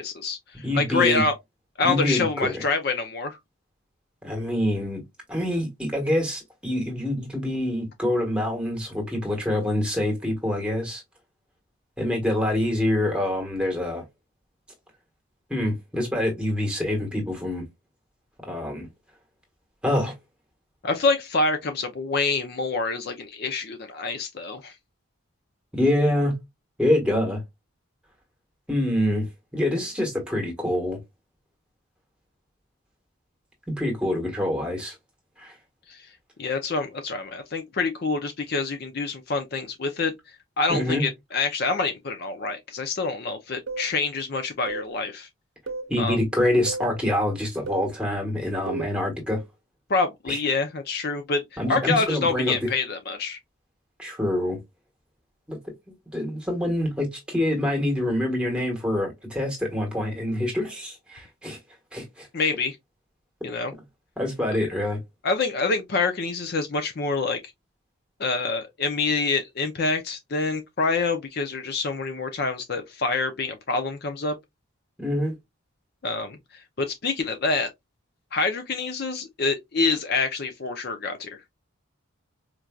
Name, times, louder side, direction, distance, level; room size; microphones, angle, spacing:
voice 1, 0.0-1.3 1.8-3.4 20.8-24.7 35.9-36.0 36.4-40.1 40.6-45.3 46.0-46.2 49.9-53.4 62.3-62.8 63.4-63.7 65.2-67.4 68.2-74.4 76.0-77.7 78.3-81.4, left 4 dB, 50° left, 0.5 m, -26 dB
voice 2, 0.6-1.2 1.8-2.6 4.2-5.0 5.3-11.0 12.0-14.0 15.5-17.6 18.4-18.9 19.8-20.1 25.7-26.4 26.8-27.4 28.7-29.3 29.5-31.0 33.7-34.9 35.4-35.5 40.7-41.1 45.9-49.4 50.3-50.4 51.6-52.6 54.0-54.6 55.5-55.6 55.9-61.6 61.9-62.3 64.2-65.0 75.0-75.3, left 1 dB, 5° right, 1.3 m, -26 dB
sound 1, 43.7-43.9 44.7-44.9 45.7-45.9 46.7-46.9 47.7-47.9 48.7-49.0, right 4 dB, 65° right, 0.7 m, -33 dB
4.5 x 2.6 x 2.3 m
head